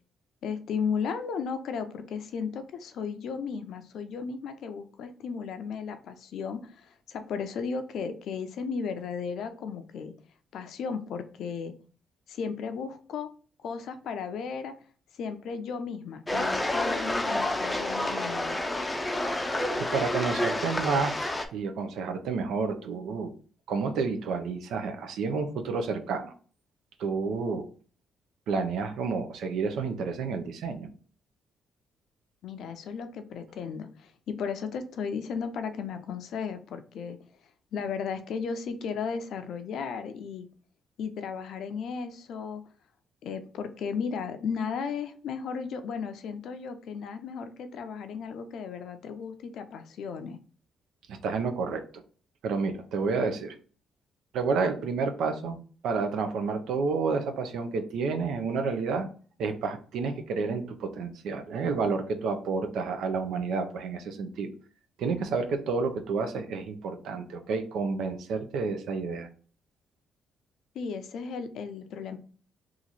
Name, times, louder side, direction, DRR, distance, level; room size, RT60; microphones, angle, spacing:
voice 1, 0.4-10.1 10.5-11.7 12.3-13.3 13.6-14.7 15.2-18.7 32.4-37.2 37.7-40.5 41.0-42.6 43.2-50.4 70.7-72.2, left 6 dB, 75° left, 9 dB, 0.5 m, -35 dB
sound 1, 16.3-21.5, left 1 dB, 15° left, 0.5 m, -29 dB
voice 2, 19.8-23.3 23.7-26.3 27.0-27.7 28.5-30.9 51.1-51.8 52.4-53.5 54.3-55.6 55.8-59.1 59.4-64.5 65.0-69.3, right 4 dB, 80° right, 7 dB, 0.6 m, -30 dB
3.0 x 2.4 x 4.0 m, 0.41 s
cardioid pair, 90°, 0 cm